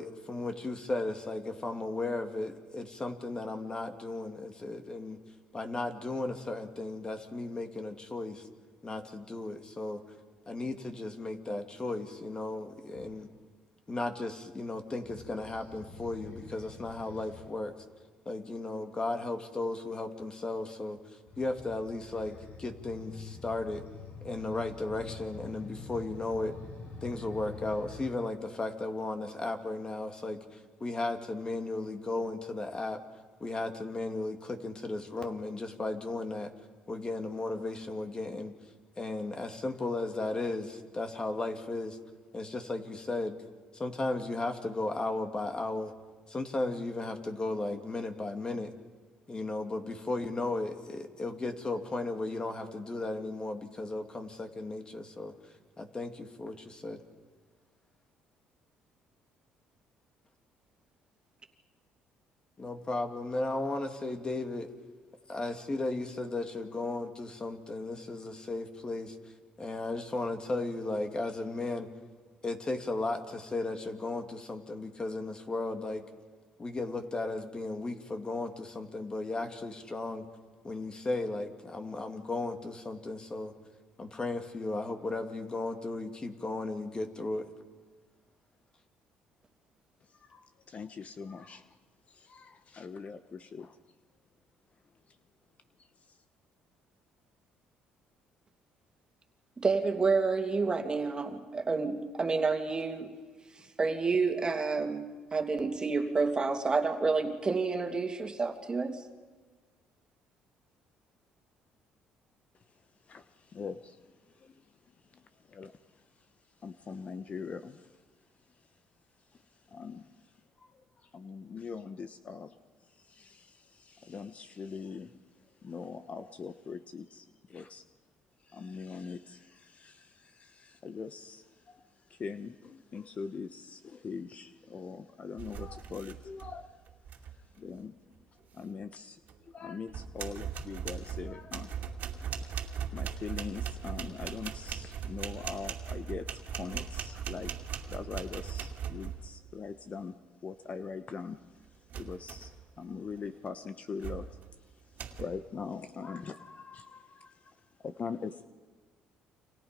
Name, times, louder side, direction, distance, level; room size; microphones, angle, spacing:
voice 1, 0.0-5.2 5.5-8.4 8.8-10.0 10.5-13.3 13.9-17.7 18.3-21.0 21.4-23.8 24.2-26.5 27.0-33.0 33.4-36.5 36.9-38.5 39.0-42.0 42.3-43.4 43.7-45.9 46.3-48.7 49.3-55.3 55.8-57.0 62.6-64.7 65.3-69.2 69.6-71.9 72.4-76.0 76.6-80.3 80.6-83.5 84.0-87.5, left 2 dB, 25° left, 2.7 m, -35 dB
sound 1, 12.9-13.3 15.0-17.5 21.3-28.1, left 4 dB, 65° left, 5.8 m, -46 dB
voice 2, 90.1-91.8 92.1-93.8 95.1-95.2 96.1-96.2 113.1-114.6 115.1-116.0 116.6-118.0 119.3-120.1 120.6-122.6 122.9-125.2 125.6-127.8 128.4-131.8 132.1-136.7 137.6-138.0 138.5-139.2 139.5-141.7 142.9-147.5 147.9-150.2 150.4-151.4 151.9-154.3 155.1-157.6 157.8-158.5, left 5 dB, 40° left, 1.1 m, -42 dB
voice 3, 99.6-103.2 103.5-109.0, right 4 dB, 25° right, 2.6 m, -29 dB
sound 2, 135.4-136.6 136.9-137.4 139.3-139.4 139.9-149.4 151.9-152.6 153.1-153.4 154.0-154.5 155.0-155.2, right 7 dB, 60° right, 2.6 m, -39 dB
30.0 x 26.0 x 5.4 m
cardioid pair, 85°, 3 cm